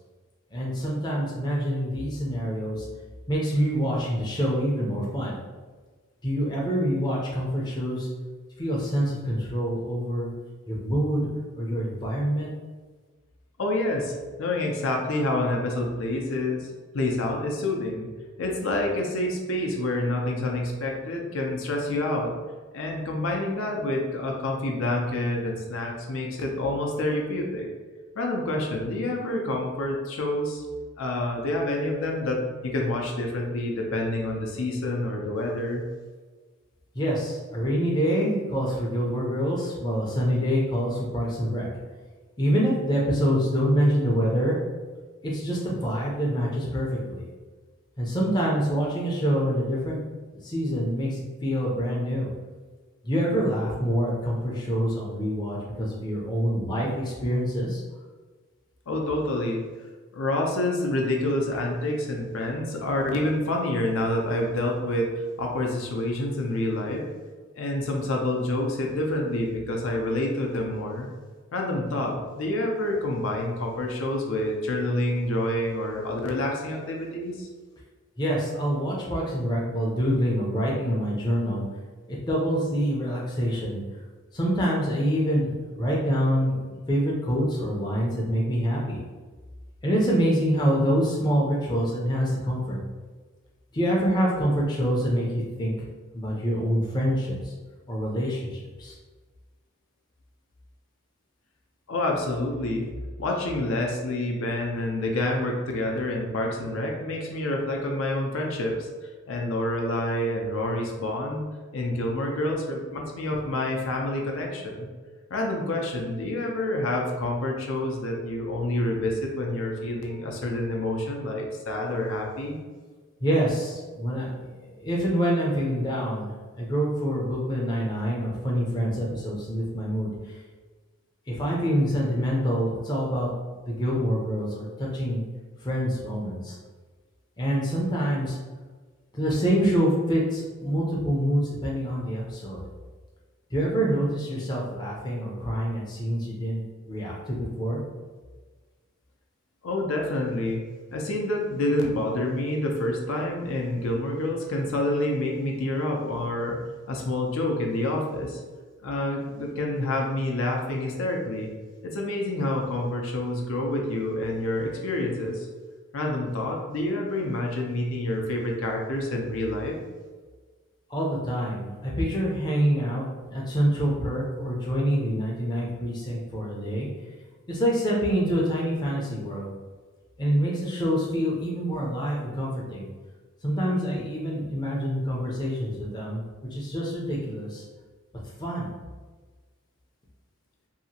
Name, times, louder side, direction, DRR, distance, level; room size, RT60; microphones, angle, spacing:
voice 1, 0.5-2.8 3.3-5.4 6.2-8.1 8.6-10.3 10.7-11.3 11.6-12.5 37.0-41.7 42.4-44.6 45.2-47.2 48.0-50.0 50.4-52.3 53.0-57.8 78.2-81.6 82.1-83.8 84.3-86.6 86.9-89.0 89.8-92.8 93.7-95.7 96.1-97.3 97.9-98.5 98.8-98.9 123.2-124.4 124.8-126.3 126.6-130.1 131.3-133.3 133.7-135.2 135.6-136.5 137.4-138.4 139.1-142.6 143.5-146.6 146.9-147.8 170.9-173.0 173.3-176.9 177.5-179.5 180.2-182.9 183.4-186.2 186.5-187.6 188.4-188.7, equal, 20° left, -4 dB, 0.5 m, -26 dB
voice 2, 13.6-14.1 14.4-18.1 18.4-22.3 22.7-27.7 28.2-30.6 31.0-35.8 58.9-59.6 60.1-67.0 67.6-71.1 71.5-77.5 101.9-102.9 103.2-108.9 109.3-111.4 111.7-114.9 115.3-122.6 149.6-150.6 150.9-156.6 156.9-158.4 158.8-161.5 161.8-165.5 165.9-169.8, left 1 dB, 75° left, 0 dB, 0.5 m, -28 dB
2.8 x 2.4 x 2.7 m, 1.4 s
head